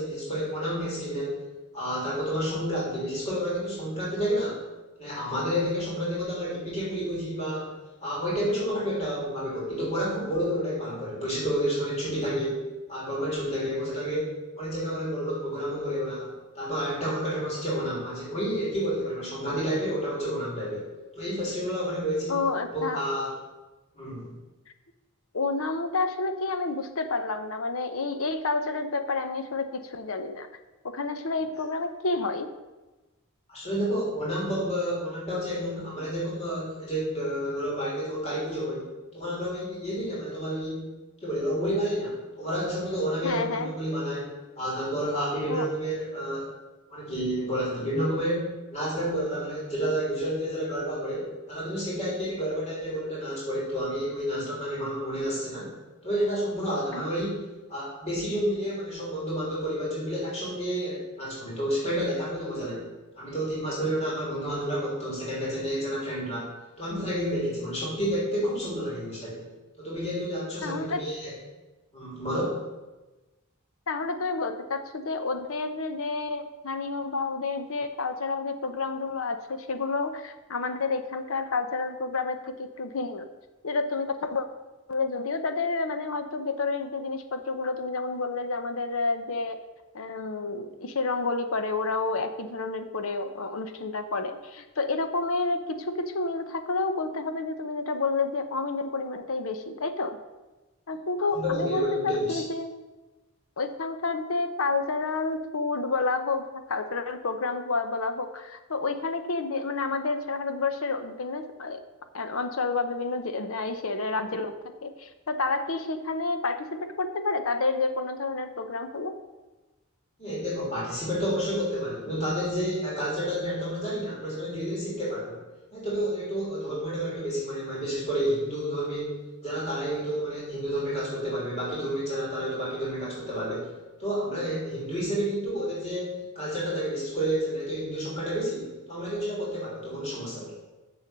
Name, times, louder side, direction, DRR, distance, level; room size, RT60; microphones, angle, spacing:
voice 1, 0.0-1.4 1.7-4.6 5.0-7.7 8.0-12.6 12.9-16.3 16.5-20.9 21.1-22.4 22.7-23.3 23.9-24.3 33.5-38.9 39.1-40.9 41.2-46.5 46.9-55.7 56.0-57.4 57.7-62.9 63.2-66.5 66.8-69.4 69.8-71.3 71.9-72.6 101.3-102.4 120.2-125.4 125.7-133.7 134.0-140.5, equal, 30° left, -6 dB, 3.3 m, -30 dB
voice 2, 22.3-23.0 25.3-30.5 30.8-32.5 43.2-43.7 45.5-45.7 56.9-57.0 70.6-71.0 73.9-83.3 83.6-84.5 84.9-89.6 89.9-100.2 100.9-102.7 103.6-111.8 112.1-114.5 114.8-119.1, left 3 dB, 75° left, 9 dB, 0.8 m, -29 dB
6.9 x 6.7 x 7.5 m, 1.1 s
head